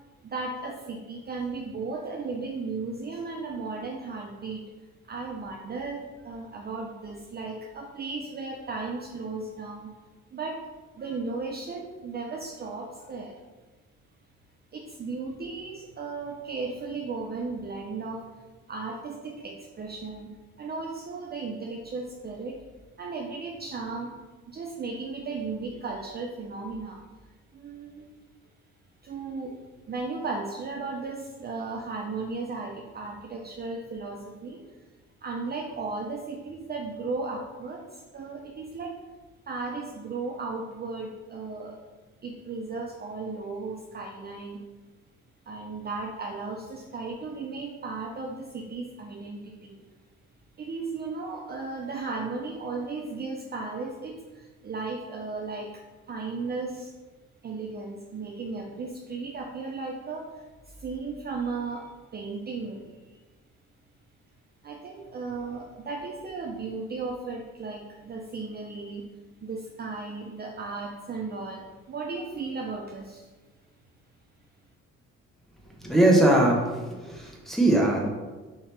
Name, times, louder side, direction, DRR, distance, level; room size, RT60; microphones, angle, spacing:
voice 1, 0.2-4.7 5.0-9.9 10.3-10.6 10.9-13.4 14.7-18.3 18.7-20.3 20.6-22.6 23.0-24.1 24.5-27.0 27.5-28.1 29.0-29.6 29.9-34.7 35.2-38.9 39.5-41.8 42.2-44.6 45.5-49.8 50.6-55.7 56.1-56.9 57.4-60.3 60.8-63.2 64.6-69.0 69.4-73.3, right 3 dB, 35° right, 0 dB, 0.5 m, -35 dB
voice 2, 75.8-78.1, right 1 dB, ahead, -3 dB, 1.0 m, -21 dB
4.5 x 2.8 x 3.3 m, 1.3 s
cardioid pair, 90°, 30 cm